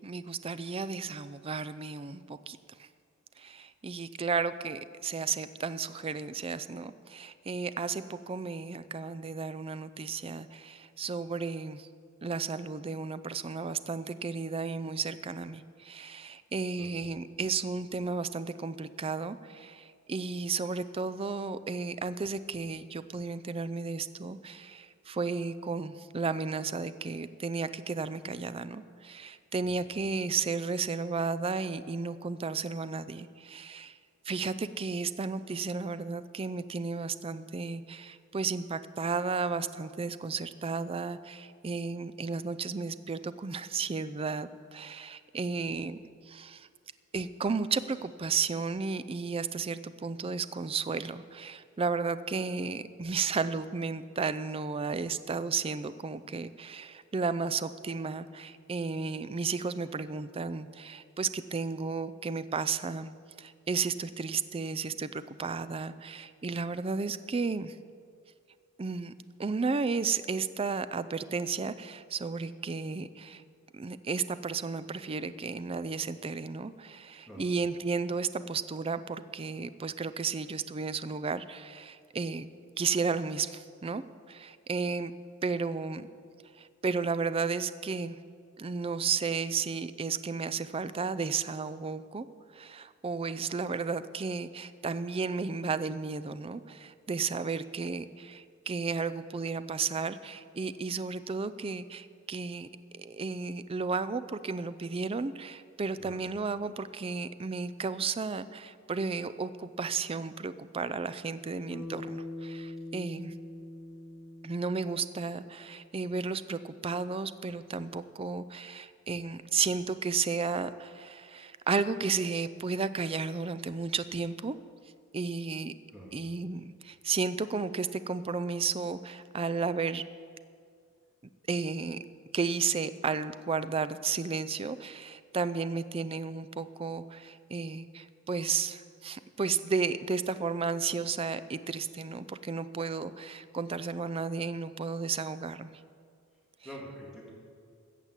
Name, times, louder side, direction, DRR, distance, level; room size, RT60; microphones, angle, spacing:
voice 1, 0.0-2.9 3.4-11.9 12.2-34.0 34.2-46.7 47.1-63.1 63.4-67.8 68.8-69.1 69.4-73.4 73.7-82.5 82.8-85.1 85.4-86.1 86.6-88.2 88.6-92.3 92.5-102.7 102.9-113.3 114.4-124.6 125.1-125.7 126.1-130.0 131.5-132.0 132.3-145.8, right 4 dB, 25° right, 14 dB, 0.4 m, -33 dB
Bass guitar, 111.7-116.1, left 2 dB, 75° left, 1.1 m, -43 dB
voice 2, 146.6-147.3, equal, ahead, -5 dB, 2.9 m, -46 dB
14.5 x 7.3 x 8.2 m, 2.2 s
head